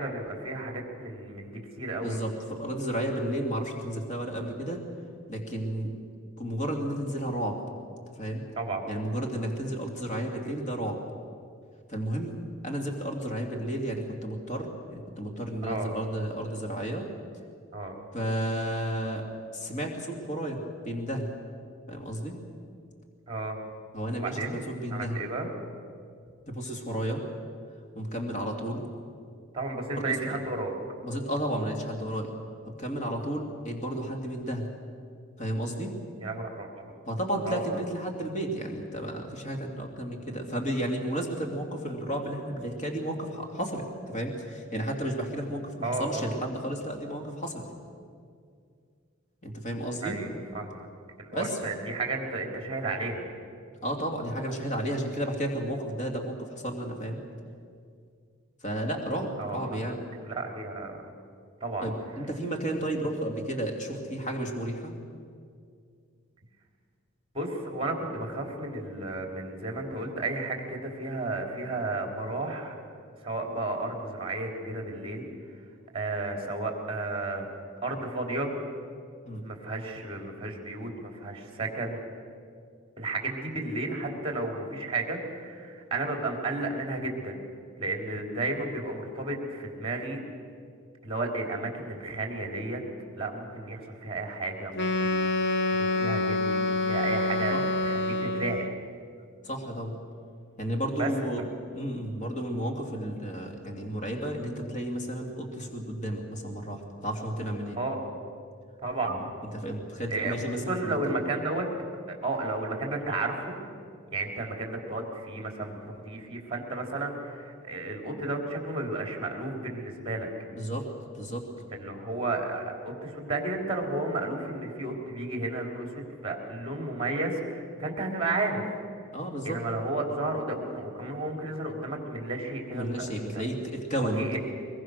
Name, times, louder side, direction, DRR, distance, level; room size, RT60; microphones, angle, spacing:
voice 1, 0.0-2.2 8.6-8.9 15.6-15.9 17.7-18.0 23.3-23.6 24.1-24.6 24.9-25.5 29.5-30.8 36.2-36.8 37.4-37.8 45.8-46.3 50.0-50.9 51.2-53.3 59.4-59.9 60.3-61.0 61.6-61.9 67.3-72.7 73.2-75.3 75.9-77.5 77.8-78.6 79.4-82.0 83.0-87.4 87.8-90.2 91.0-92.8 93.1-97.6 97.8-98.7 101.0-101.1 107.8-108.0 108.8-109.2 110.1-111.7 112.1-113.6 114.1-120.3 121.7-128.8 129.4-133.4 134.0-134.4, right 2 dB, 25° right, 2 dB, 3.4 m, -33 dB
voice 2, 2.0-4.8 5.3-5.9 6.4-7.6 8.2-8.4 8.9-11.0 11.9-12.4 12.6-17.0 18.1-19.2 19.5-21.4 21.9-22.3 23.9-25.2 26.5-27.2 28.0-28.8 29.9-30.4 31.0-32.3 32.7-34.7 35.4-35.9 37.1-47.7 49.4-50.2 51.3-51.5 53.8-57.2 58.6-60.0 61.8-64.9 79.3-79.5 97.5-97.6 99.4-100.0 100.6-101.4 101.7-107.8 109.0-109.2 109.5-111.2 120.5-120.8 121.1-121.5 129.1-129.6 132.7-134.4, right 1 dB, 40° left, 2 dB, 2.6 m, -32 dB
Wind instrument woodwind instrument, 94.7-98.8, left 2 dB, 55° left, 1.0 m, -27 dB
23.0 x 22.5 x 6.5 m, 2.2 s
head